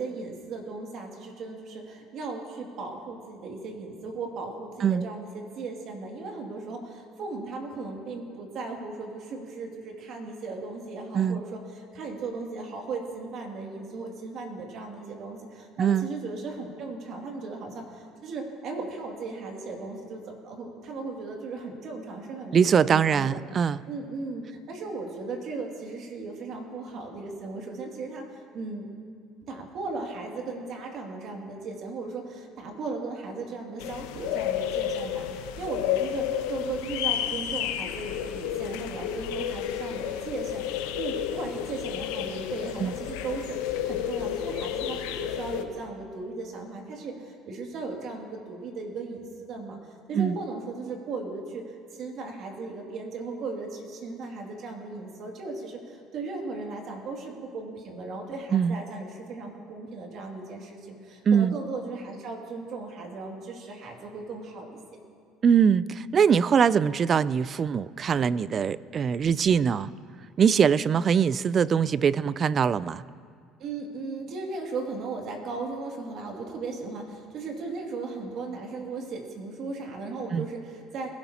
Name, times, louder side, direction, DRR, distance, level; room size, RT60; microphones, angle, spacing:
voice 1, 0.0-23.4 23.9-28.9 29.5-49.8 50.1-64.8 73.6-81.1, right 3 dB, 60° right, 1 dB, 2.4 m, -37 dB
voice 2, 15.8-16.1 22.5-23.8 42.8-42.9 50.2-50.4 58.5-58.8 61.3-61.6 65.4-69.9 70.4-73.0 80.3-80.5, right 7 dB, 40° right, 19 dB, 0.3 m, -22 dB
sound 1, 33.8-45.6, left 10 dB, 85° left, 0.7 m, -31 dB
21.0 x 12.0 x 2.9 m, 2.2 s
supercardioid pair, 95°, 0 cm